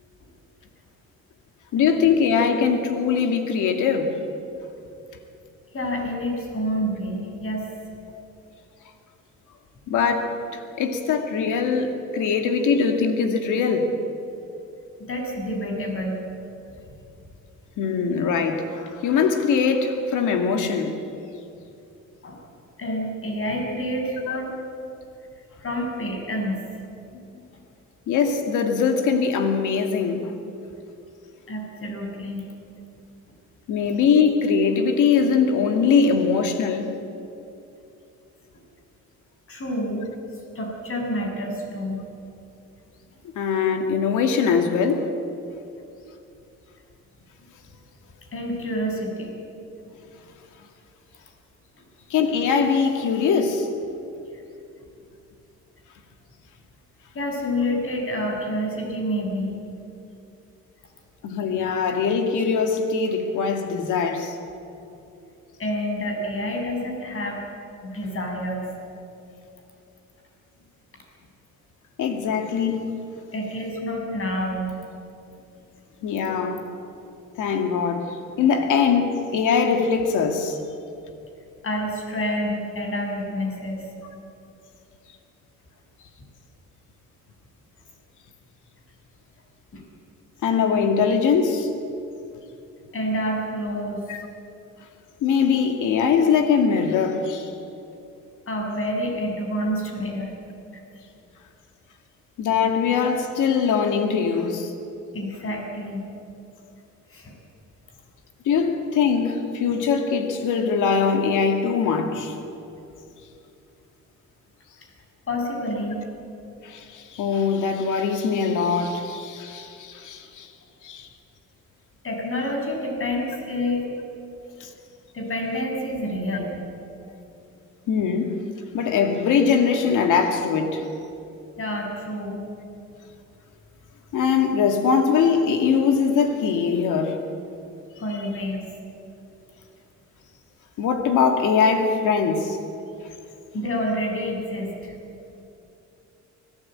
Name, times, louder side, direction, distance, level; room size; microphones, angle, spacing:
voice 1, 1.7-4.1 8.2-8.3 9.9-13.9 17.8-21.0 24.3-24.4 28.1-30.3 33.7-36.9 43.4-45.1 52.1-53.7 61.2-64.4 72.0-72.9 76.0-76.6 77.4-80.6 90.4-91.7 94.1-94.3 95.2-97.5 102.4-104.7 108.5-112.4 116.6-120.5 120.8-121.1 124.6-124.7 127.9-128.4 128.7-130.9 134.1-137.2 140.8-142.6, left 6 dB, 80° left, 2.4 m, -22 dB
voice 2, 5.7-7.7 15.0-16.2 22.2-22.4 22.8-24.5 25.6-26.7 31.5-32.4 39.5-40.1 40.5-42.0 48.3-49.3 57.1-59.6 65.6-67.4 67.8-68.8 73.3-74.8 81.6-83.9 89.7-89.8 92.9-94.0 98.5-100.3 105.1-106.1 107.1-107.3 115.3-116.1 122.0-123.9 125.1-126.6 131.6-132.4 138.0-138.7 143.5-144.9, equal, 45° left, 6.7 m, -28 dB
24.5 x 15.0 x 8.8 m
cardioid pair, 90°, 30 cm